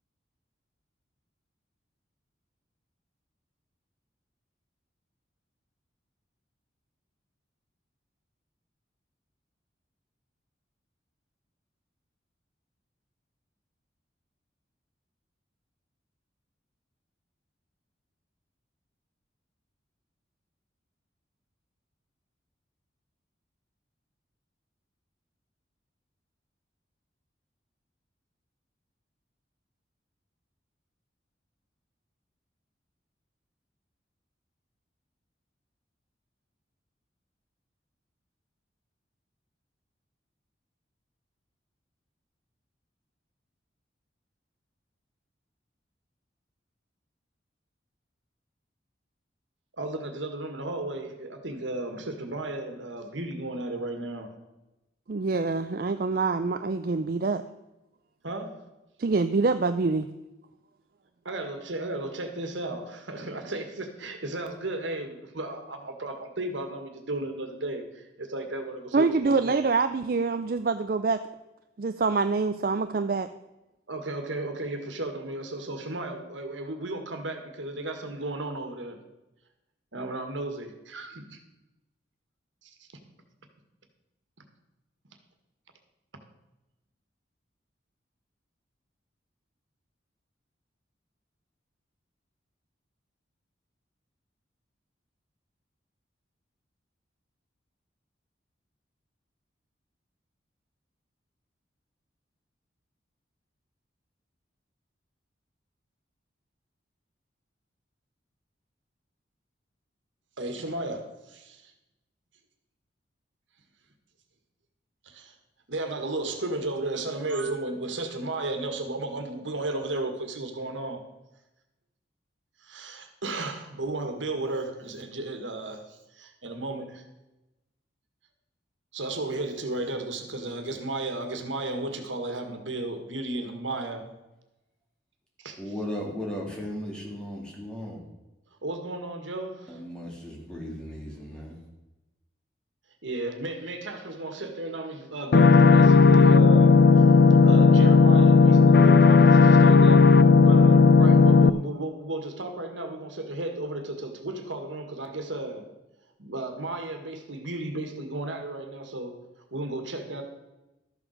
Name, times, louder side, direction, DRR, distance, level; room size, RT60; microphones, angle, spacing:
voice 1, 49.7-54.3 58.2-58.6 61.3-69.5 73.9-79.0 79.9-81.4 82.6-82.7 110.4-111.7 115.0-115.3 115.7-121.0 122.6-127.0 128.9-134.1 135.4-135.5 138.6-139.8 143.0-146.8 147.4-155.6 156.2-159.2 159.5-160.2, right 2 dB, 80° right, 6 dB, 1.8 m, -34 dB
voice 2, 55.1-57.4 59.0-60.1 68.9-71.2 71.8-73.3, right 4 dB, 50° right, 10 dB, 0.4 m, -25 dB
voice 3, 135.6-138.0 139.7-141.6, left 1 dB, 5° left, -2 dB, 2.6 m, -36 dB
sound 1, 145.3-151.5, left 4 dB, 50° left, 0.4 m, -15 dB
13.0 x 7.3 x 6.5 m, 0.98 s
head